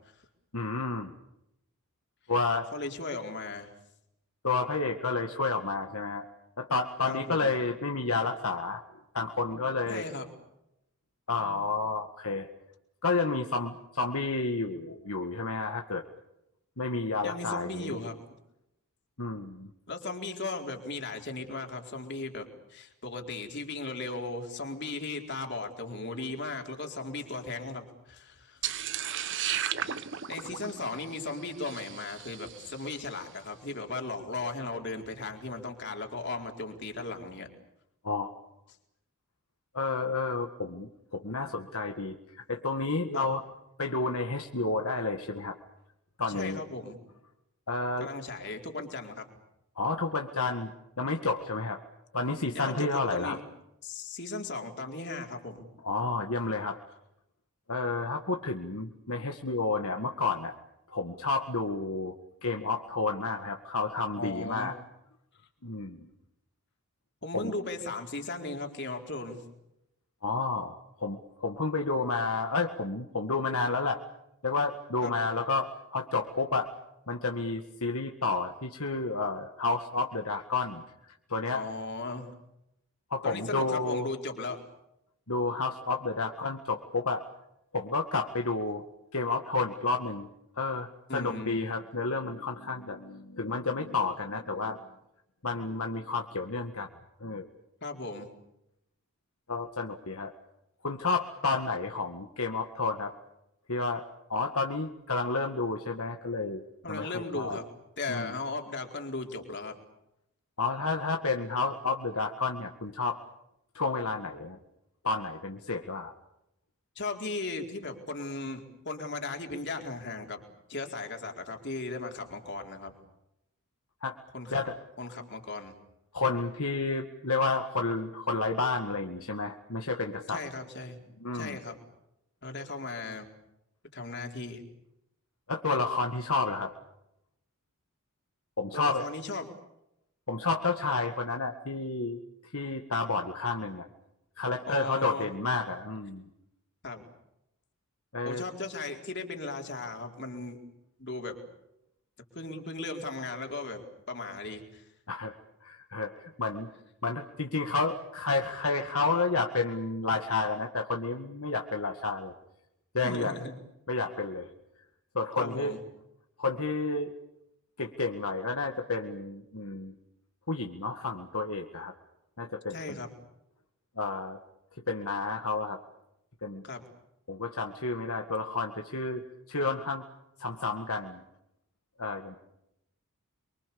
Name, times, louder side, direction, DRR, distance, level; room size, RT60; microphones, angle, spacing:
voice 1, 0.5-1.1 2.3-2.7 4.4-6.3 6.6-8.8 9.1-10.1 11.3-12.5 13.0-16.0 16.8-18.1 19.2-19.7 38.0-38.3 39.7-43.4 43.8-45.5 46.2-46.6 47.7-48.1 49.8-50.7 51.0-51.8 52.1-53.4 55.8-56.8 57.7-60.5 60.9-62.1 62.4-64.7 65.6-66.1 67.3-67.5 70.2-74.0 74.4-76.7 77.1-81.6 83.1-84.1 85.3-87.2 87.7-88.8 89.1-90.3 90.6-94.8 95.4-96.9 97.2-97.5 99.5-100.3 100.8-103.1 103.7-104.0 104.3-107.6 108.1-108.4 110.6-113.2 113.7-114.6 115.0-116.1 124.0-124.1 124.5-124.8 126.1-130.4 131.2-131.6 135.5-136.7 138.6-139.1 140.3-143.9 144.4-146.3 148.1-148.4 155.1-155.4 155.6-156.7 157.0-162.3 162.9-163.5 163.9-164.5 165.1-165.8 166.4-167.2 167.8-169.9 170.5-171.9 172.4-173.0 174.0-174.4 174.9-175.8 176.4-176.6 177.3-180.0 180.4-181.2 182.0-182.4, left 3 dB, 75° left, 4 dB, 2.0 m, -30 dB
voice 2, 2.7-3.7 7.1-7.5 9.9-10.3 17.2-18.1 19.9-28.6 29.0-29.3 30.3-37.5 43.1-43.3 46.3-47.0 48.0-49.3 52.5-53.4 53.8-55.7 64.1-64.7 67.2-69.4 75.0-75.1 81.5-82.3 83.2-84.6 91.1-91.7 97.8-98.3 106.8-107.6 108.0-109.7 117.0-120.4 120.7-122.9 124.3-124.6 125.0-125.7 130.3-131.0 131.3-131.8 132.4-133.3 133.9-134.6 138.7-139.5 144.7-145.3 146.8-147.0 148.2-150.6 151.0-151.4 152.3-154.8 163.0-163.6 165.4-165.8 172.7-173.1 176.6-176.8, left 3 dB, 50° left, 3 dB, 4.4 m, -37 dB
sound 1, 28.6-32.9, right 9 dB, 55° right, 1.3 m, -35 dB
29.0 x 24.0 x 7.1 m, 0.83 s
head